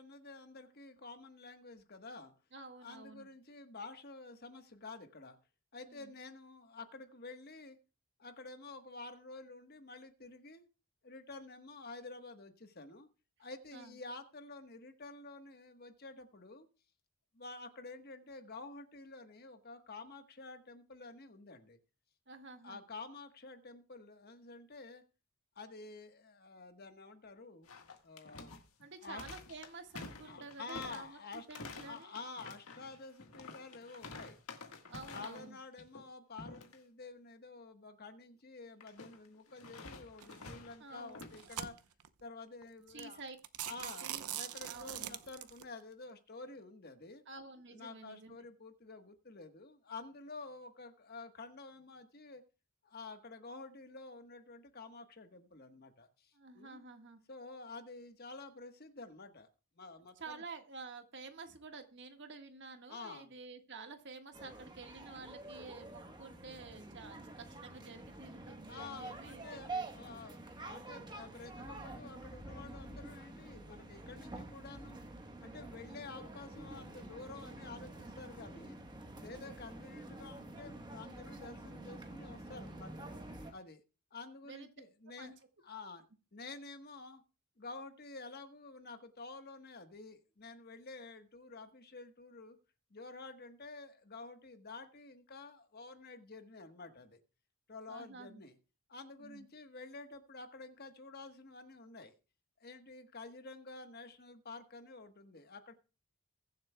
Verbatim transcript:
అన్నది అందరికీ common language కదా! అందు అవునవును. గురించి భాష సమస్య కాదిక్కడ. అయితే హ్మ్. నేను అక్కడికి వెళ్ళి, అక్కడేమో ఒక వారం రోజులు ఉండి, మళ్ళీ తిరిగి రిటర్న్ ఏమో హైదరాబాద్ వచ్చేసాను. అయితే ఆ! ఈ యాత్రలోని రిటర్న్‌లోని వచ్చేటప్పుడు వ అక్కడేంటంటే గౌహటిలోని ఒక కామాక్ష టెంపుల్ అని ఉందండి. ఆ ఆహాహా! కామాక్ష టెంపుల్ అనేసంటే అది ఆహ్, దాన్నేమంటారు? ఆహ్, అంటే అష్ చాలా ఫేమస్ అనుకుంటా ఆ! గదా! కామాక్షి అష్ టెంపుల్ ఆ! అని. ఆ! అష్టాదశ పీఠాలేవో ఉంటాయి. అవునవును. అలనాడేమో పార్వతీదేవినేదో బ ఖండించి పద్దెనిమిది ముక్కలు చేసి ఒకటి శ్రీలంక, అవును. ఒకటి ఇక్కడ తర్వాత ఇవి శ్రీశైలం ఆ! పెట్టి ఎక్కడెక్కడో అవును. మొత్తానికి ఉన్నాయి. అదేదో స్టోరీ ఉందది. అవును. నిజమే. నాకు ఆ నిజమే. స్టోరీ పూర్తిగా గుర్తులేదు. అందులో ఒక ఆహ్, ఖండం ఏమో వచ్చి ఆహ్, అక్కడ గౌహటిలో ఉన్నటువంటి కామాక్ష టెంపుల్ అనమాట. హ్మ్. ఆహాహాహా! సో, అది చాలా ప్రసిద్ధనమాట. మ చాలా మొత్తానికి ఆహ్, ఫేమస్ గూడా. నేను గూడా విన్నాను. ఆ! ఇది చాలా ఫేమస్. అక్కడికెళ్ళిన వాళ్ళకి మొక్కుకుంటే చ ఖచ్చితంగా జరిగి తీరుతుంది ఆ! అని జెప్పి అందుకే ఆహ్, అంటే ప్ర ప్రతి ఒక్కళ్ళు అక్కడ ఉన్న వాళ్ళందరూ ఏంటి మనకి ఇక్కడి నుంచి కూడాను అంటే వెళ్ళే అవకాశం అంత దూరం అని ఆలోచిస్తారు కానీ, లేదా కన్వీనియంట్‌గా ఉంటే అందరూ దర్శనం చేసుకొని వస్తారనమాట. అది. అందు వెళ్తే గురించి నే మంచిది. ఆ! నేనేమో గౌహటి ఎలాగూ నాకు తోవలోనే అది. నేను వెళ్ళే టూర్ అఫీషియల్ టూరు జోర్హాట్ అంటే గౌహటి దాటి ఇంకా ఓవర్‌నైట్ జర్నీ అనమాట అది. పన్నెండు అవర్ ఆహా! జర్నీ. అందు హ్మ్. గురించి వెళ్ళేటప్పుడు అక్కడ ఇంకా చూడాల్సినవన్నీ ఉన్నాయి. ఏంటి కజిరంగా నేషనల్ పార్క్ అని ఒకటుంది. అక్కడ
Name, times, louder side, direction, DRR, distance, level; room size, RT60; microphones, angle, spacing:
voice 1, 0.0-2.3 2.8-5.4 5.7-7.8 8.2-10.7 11.0-13.1 13.4-16.7 17.3-21.8 22.6-25.0 25.5-27.7 28.0-28.5 29.0-29.2 30.2-34.4 35.1-41.7 42.2-43.2 43.7-44.1 44.4-47.2 47.7-52.4 52.8-56.8 57.3-59.5 59.8-60.4 62.9-63.3 68.7-75.0 75.4-78.8 79.2-83.1 83.5-83.8 84.1-85.3 85.6-86.0 86.3-87.2 87.6-92.6 92.9-97.2 97.7-98.5 98.9-102.1 102.6-105.7, left 3 dB, 45° left, 7 dB, 1.2 m, -50 dB
voice 2, 2.5-3.3 5.9-6.1 13.7-14.0 22.3-22.8 28.8-32.1 34.9-35.6 40.8-41.2 42.9-43.4 43.8-44.3 44.7-45.2 47.3-48.4 56.3-57.2 60.2-69.9 79.3-79.6 84.4-84.7 85.2-85.3 97.9-98.4 99.2-99.4, right 3 dB, 50° right, 6 dB, 1.5 m, -50 dB
sound 1, 27.6-35.5 35.8-36.1 36.4-36.8 38.8-41.5, left 3 dB, 75° left, 1.6 m, -50 dB
sound 2, 40.2-40.5 41.1-42.1 42.6-42.7 43.0-43.1 43.4-45.6, right 11 dB, 85° right, 0.8 m, -42 dB
sound 3, 64.3-83.5, right 2 dB, 20° right, 1.2 m, -48 dB
21.5 x 7.3 x 2.2 m, 0.33 s
head